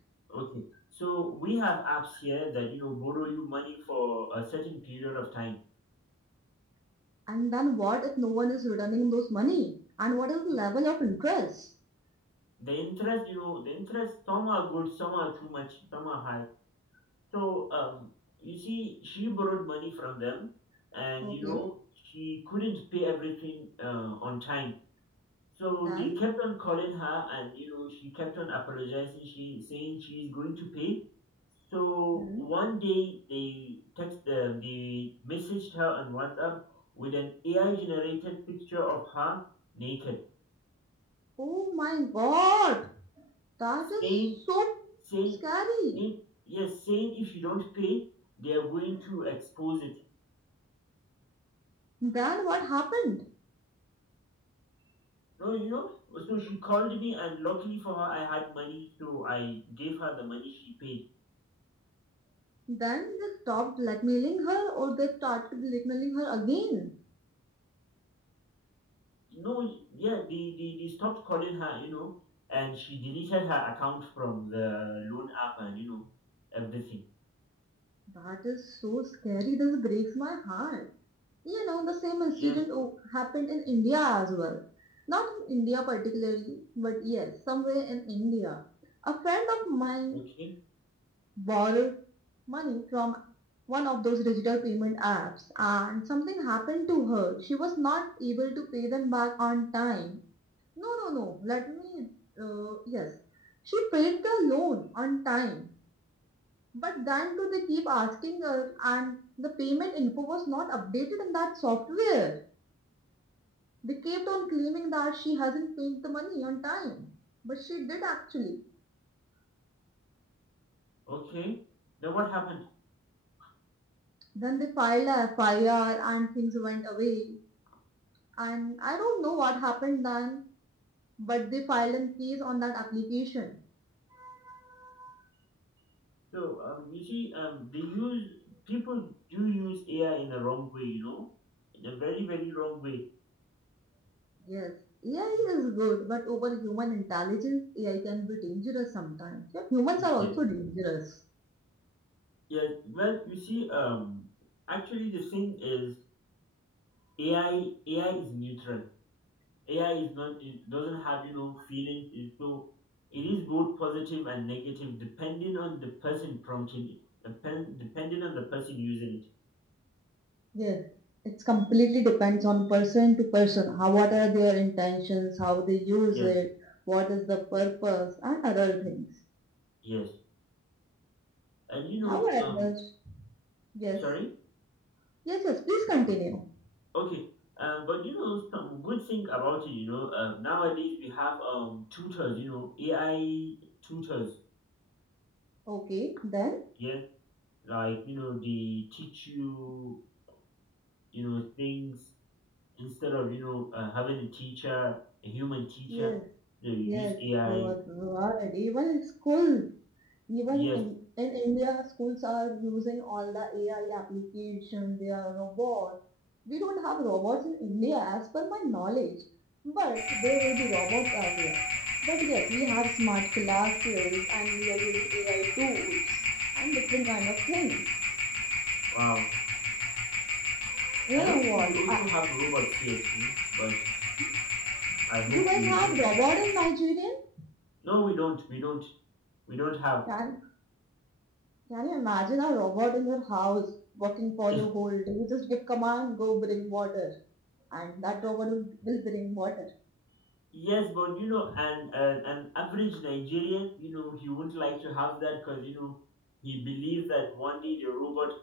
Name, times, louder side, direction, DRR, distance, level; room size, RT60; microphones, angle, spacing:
voice 1, 0.3-0.6 1.0-5.5 10.5-10.6 12.6-16.4 17.3-18.1 18.4-20.5 20.9-21.7 22.1-24.7 25.6-30.9 31.7-36.6 36.9-39.4 39.7-40.1 44.0-44.3 45.1-45.4 45.9-46.1 46.5-48.0 48.4-49.9 55.4-55.8 56.1-61.0 69.3-72.1 72.5-76.0 76.5-77.0 82.4-82.6 90.1-90.5 121.1-121.5 122.0-122.6 123.4-123.5 136.3-138.3 138.7-141.2 141.8-143.0 150.2-150.3 152.5-154.2 154.7-155.9 157.2-158.8 159.7-162.6 163.1-166.9 167.2-169.2 176.1-176.3 179.8-180.1 181.7-182.7 184.0-184.2 186.9-187.2 187.6-193.5 193.9-194.3 196.8-197.0 197.6-199.9 201.1-201.9 202.8-204.9 205.2-206.1 206.6-207.7 210.5-210.8 222.7-222.8 228.9-229.2 231.1-233.7 235.1-236.0 237.8-238.9 239.5-240.0 244.5-244.6 250.5-255.9 256.4-258.4, left 1 dB, 65° left, -1 dB, 1.3 m, -33 dB
voice 2, 7.3-11.7 21.2-21.7 25.8-26.1 32.1-32.4 41.4-42.9 43.2-43.3 43.6-44.0 44.5-44.8 45.4-46.0 52.0-53.2 62.7-66.9 78.1-80.9 81.4-84.6 85.1-88.6 89.0-90.2 91.4-92.0 92.5-93.2 93.7-100.2 100.8-102.1 102.4-103.1 103.7-105.7 106.7-112.4 113.8-117.1 117.4-118.6 124.3-127.4 128.4-130.4 131.2-133.6 134.2-135.1 144.5-144.7 145.0-151.0 170.5-170.9 171.2-176.5 176.9-179.1 182.0-182.8 183.7-184.0 185.3-186.4 195.7-196.6 205.9-206.2 206.8-207.2 207.5-209.7 210.3-216.0 216.5-219.2 219.6-221.6 222.0-226.2 226.5-227.8 230.7-232.0 234.2-234.3 235.3-237.2 240.1-240.3 241.7-247.1 247.7-249.7, right 1 dB, 15° right, 3 dB, 0.5 m, -30 dB
sound 1, 219.9-236.7, left 2 dB, 90° left, 1.0 m, -32 dB
5.0 x 2.2 x 3.1 m, 0.40 s
head